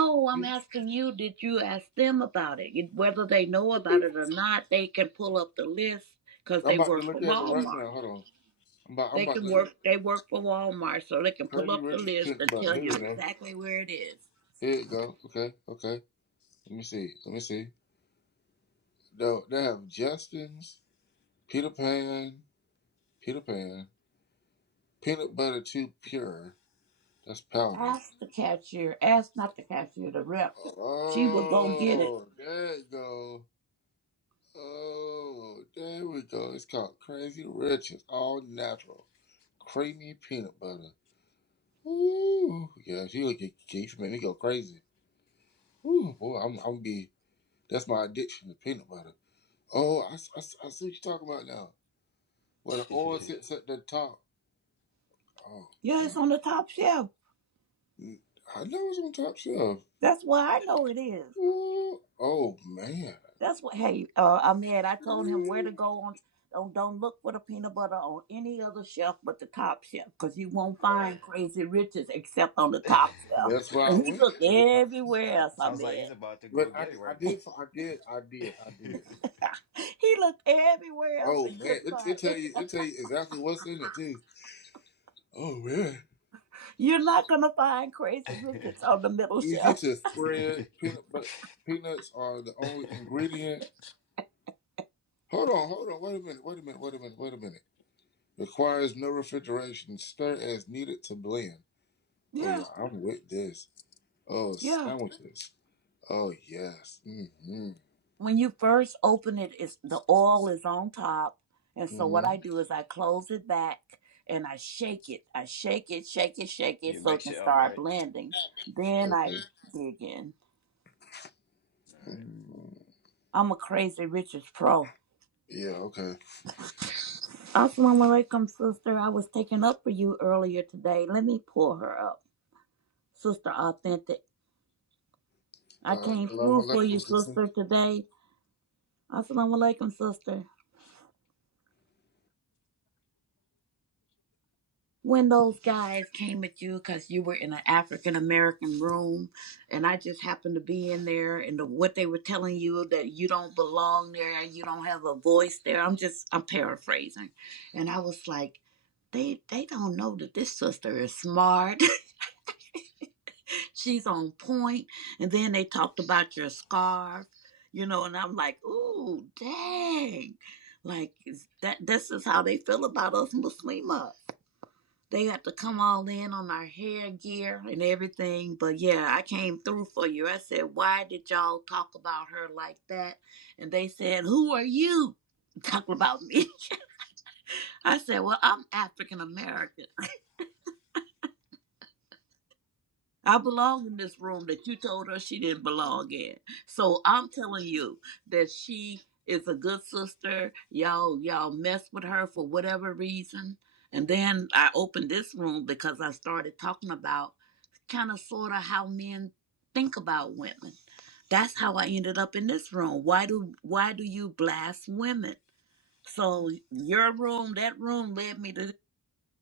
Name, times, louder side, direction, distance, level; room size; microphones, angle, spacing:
voice 1, 0.0-6.0 6.5-7.0 7.2-7.8 9.2-14.1 27.8-28.0 28.3-30.5 31.1-32.1 55.8-57.1 60.0-61.3 63.4-66.1 66.5-73.5 73.9-76.1 77.3-77.4 79.4-81.3 81.6-82.3 83.8-83.9 86.5-88.5 88.8-89.7 102.3-102.7 104.6-104.9 108.2-111.3 111.8-113.8 114.3-117.2 117.5-118.3 118.8-119.3 119.7-120.3 123.3-124.9 126.4-132.2 133.2-134.2 135.8-138.0 139.1-140.5 145.0-158.5 159.1-162.8 163.5-167.2 167.7-174.1 175.1-185.1 185.6-189.7 190.0-190.2 190.9-191.0 193.3-194.4 194.7-199.0 199.3-203.5 203.9-207.3 207.9-209.3 209.7-215.3 216.1-218.7, right 7 dB, 45° right, 0.4 m, -28 dB
voice 2, 6.6-8.2 8.9-9.6 11.5-13.2 14.0-14.1 14.6-16.0 16.7-17.7 19.1-20.8 21.5-22.4 23.2-23.9 25.0-26.5 27.3-27.9 30.6-33.4 34.5-39.0 39.6-40.9 41.8-44.8 45.8-47.1 47.7-49.1 49.7-51.7 52.7-54.2 55.4-55.7 56.0-56.2 58.0-58.2 58.5-59.8 61.4-63.2 65.1-65.8 73.4-74.8 76.5-78.5 78.8-79.0 81.2-84.7 85.3-86.0 87.0-87.2 89.4-91.3 91.7-93.6 95.3-97.6 98.4-101.6 102.4-103.7 104.3-105.5 106.0-107.8 111.9-112.4 118.3-118.7 119.0-119.5 121.0-121.3 122.0-122.8 125.5-126.8 135.9-137.4, left 4 dB, 25° left, 0.5 m, -33 dB
voice 3, 52.7-53.3 70.8-71.2 72.8-73.6 75.3-77.4 78.4-79.2 88.3-88.8 90.2-91.0 91.2-91.5 92.6-93.3 93.6-93.9 96.8-96.9 109.9-110.0 116.9-117.8 121.9-122.2 140.8-140.9, left 8 dB, 85° left, 0.6 m, -41 dB
6.1 x 2.1 x 2.7 m
wide cardioid pair, 70°, 41 cm